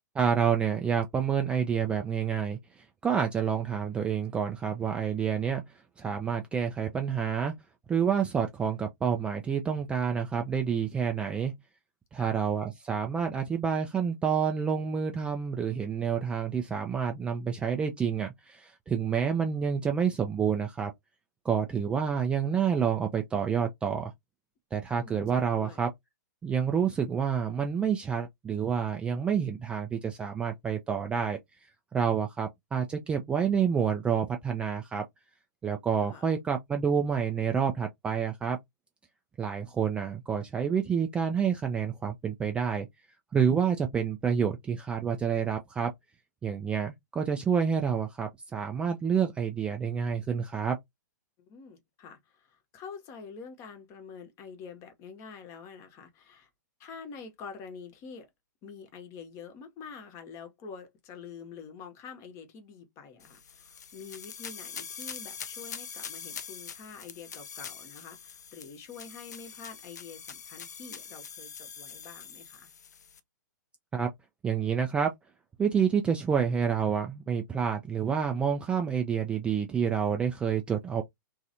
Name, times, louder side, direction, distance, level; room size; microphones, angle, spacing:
voice 1, 0.1-5.6 6.0-7.5 7.9-11.5 12.1-20.9 21.4-24.1 24.7-25.9 26.4-31.4 31.9-35.0 35.6-38.6 39.4-42.9 43.3-45.9 46.4-50.8 73.9-74.1 74.4-75.1 75.6-81.0, right 7 dB, 10° right, 0.3 m, -28 dB
voice 2, 12.2-12.5 24.9-25.8 36.0-36.4 51.4-56.5 56.8-58.3 58.6-72.7, left 5 dB, 30° left, 0.9 m, -46 dB
sound 1, 63.2-73.2, left 7 dB, 60° left, 0.5 m, -44 dB
3.1 x 2.5 x 2.6 m
figure-of-eight pair, 110°, 10 cm